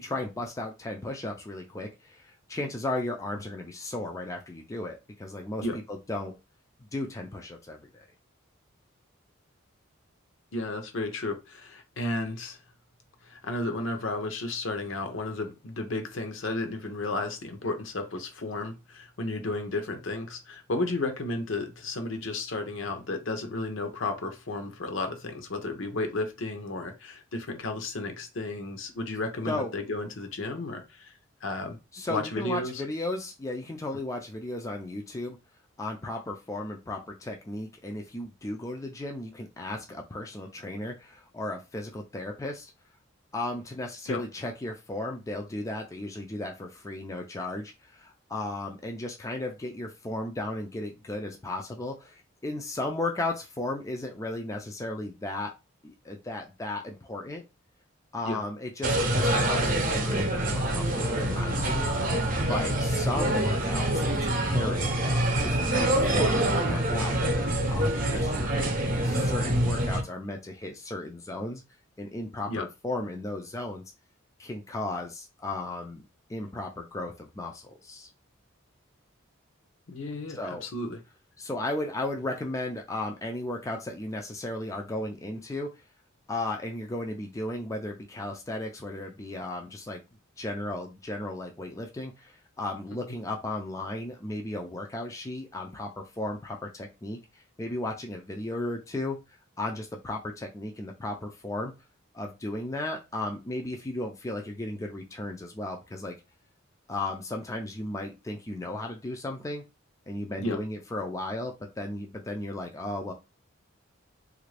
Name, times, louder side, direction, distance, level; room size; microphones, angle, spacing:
voice 1, 0.0-6.3 6.8-8.0 29.5-29.7 31.9-35.4 35.8-42.7 43.3-55.5 55.8-57.4 58.1-67.2 67.5-71.6 72.0-73.8 74.4-76.0 76.3-78.1 80.3-80.7 81.4-85.7 86.3-90.0 90.4-99.2 99.6-101.7 102.1-106.2 106.9-109.6 110.1-113.1, left 2 dB, 15° left, 0.4 m, -35 dB
voice 2, 10.5-12.6 13.2-31.1 31.4-31.8 32.1-32.8 44.1-44.2 58.2-58.4 72.5-72.6 79.9-81.0 110.4-110.6, left 2 dB, 65° left, 0.7 m, -33 dB
sound 1, 58.8-70.0, right 1 dB, 40° right, 0.7 m, -26 dB
3.2 x 2.5 x 3.2 m
head